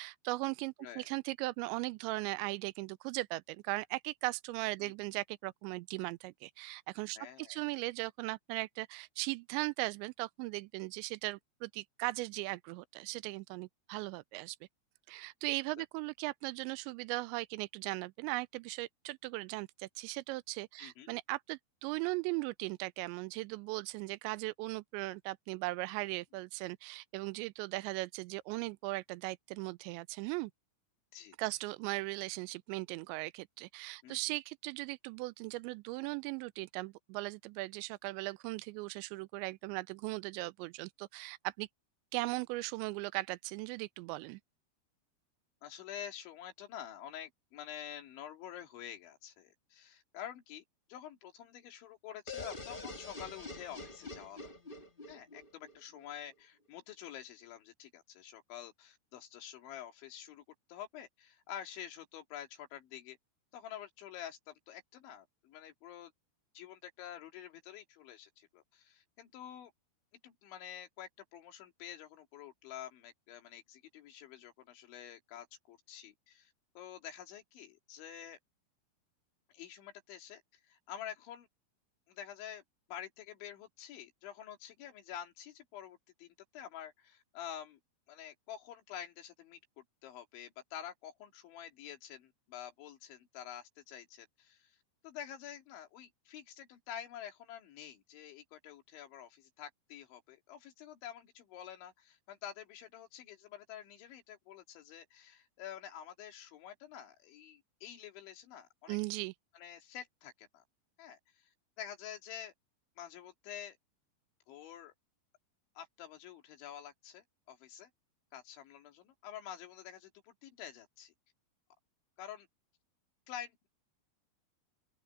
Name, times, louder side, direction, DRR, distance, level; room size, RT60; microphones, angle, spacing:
voice 1, 0.0-14.6 15.1-30.5 31.4-41.7 42.1-44.4 108.9-109.3, right 22 dB, 85° right, 2.8 m, -38 dB
voice 2, 7.2-7.6 15.8-15.9 20.8-21.1 31.1-31.4 34.0-34.4 45.6-50.6 50.9-54.5 55.1-60.4 60.7-63.2 63.5-66.1 66.5-69.7 70.2-78.4 79.5-80.4 80.7-81.5 82.1-82.6 82.9-87.8 88.1-94.8 95.0-109.0 109.5-110.6 111.0-111.4 111.8-112.5 113.0-113.8 114.5-114.9 115.8-117.9 118.3-121.1 122.2-122.5 123.3-123.7, left 10 dB, 85° left, 4.9 m, -48 dB
sound 1, 52.3-56.0, left 3 dB, 20° left, 1.3 m, -46 dB
open air
omnidirectional pair, 5.2 m